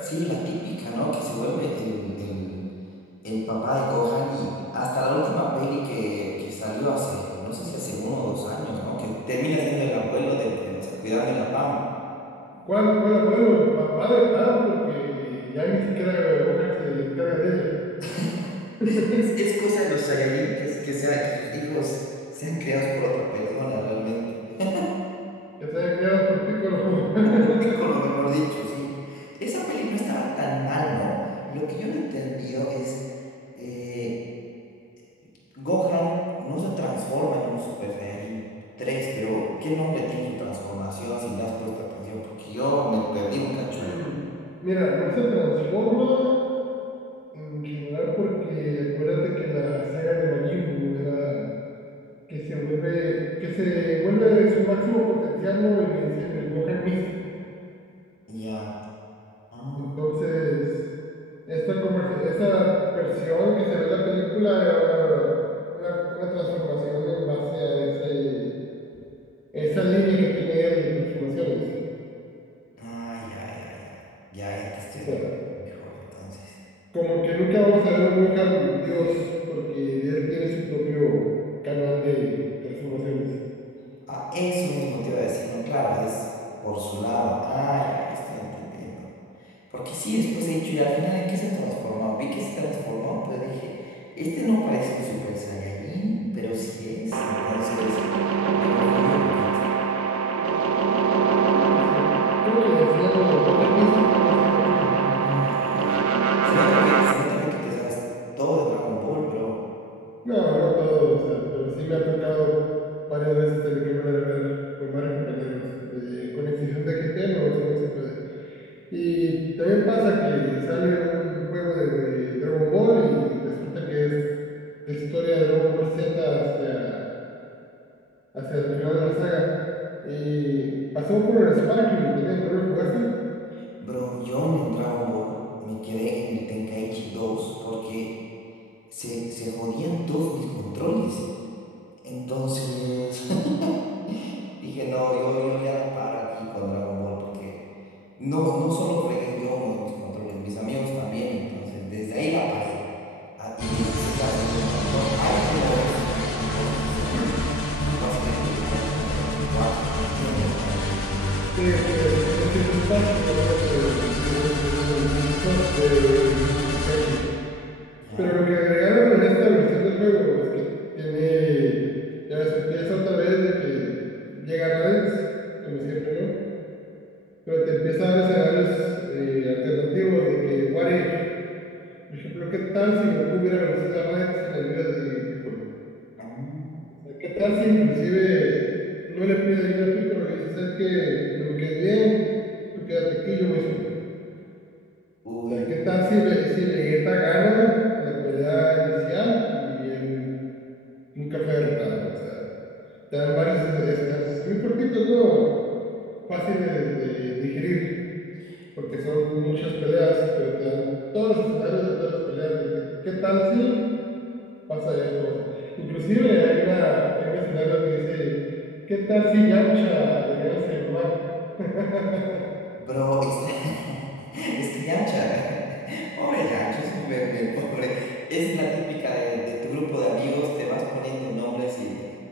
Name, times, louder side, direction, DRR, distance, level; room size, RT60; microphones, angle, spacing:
voice 1, 0.1-2.6 3.2-11.8 18.0-18.5 18.8-22.0 22.3-24.9 27.2-33.0 33.6-34.1 35.5-38.4 38.8-44.0 58.3-58.7 59.5-60.0 72.8-73.9 74.3-75.1 75.6-76.5 84.1-86.2 86.6-89.0 89.7-99.6 104.7-106.1 106.5-107.9 108.4-109.6 133.8-138.1 138.9-141.2 142.0-143.7 144.1-147.6 148.2-152.8 153.4-157.2 157.8-160.8 164.2-165.0 168.0-168.4 186.2-186.9 195.2-195.6 208.4-208.6 209.2-209.3 222.8-224.1 224.3-225.6 225.8-232.0, equal, 40° left, -5 dB, 1.3 m, -27 dB
voice 2, 12.7-17.7 18.8-19.3 25.6-27.7 43.7-44.2 44.6-46.4 47.3-51.5 52.3-57.3 59.8-60.7 61.5-65.4 65.7-68.6 69.5-71.6 75.1-75.4 76.9-81.3 81.6-83.3 101.5-104.9 110.2-112.6 113.1-114.5 114.8-118.1 118.9-124.2 124.9-127.0 128.3-129.5 130.0-133.1 157.1-157.4 161.5-167.2 168.2-170.7 171.0-171.8 172.3-174.0 174.2-175.2 175.6-176.4 177.5-181.2 182.1-185.6 187.0-188.6 189.0-192.3 192.8-193.9 195.5-200.3 201.2-202.4 203.1-205.5 206.3-207.9 208.8-210.9 211.1-213.9 214.7-215.4 215.8-218.4 218.9-221.2 221.6-222.5 228.4-228.5, equal, ahead, -10 dB, 1.6 m, -23 dB
sound 1, 97.1-107.1, right 6 dB, 85° right, 0.3 m, -22 dB
sound 2, 153.6-167.2, left 1 dB, 85° left, 0.9 m, -26 dB
8.8 x 4.8 x 3.9 m, 2.8 s
head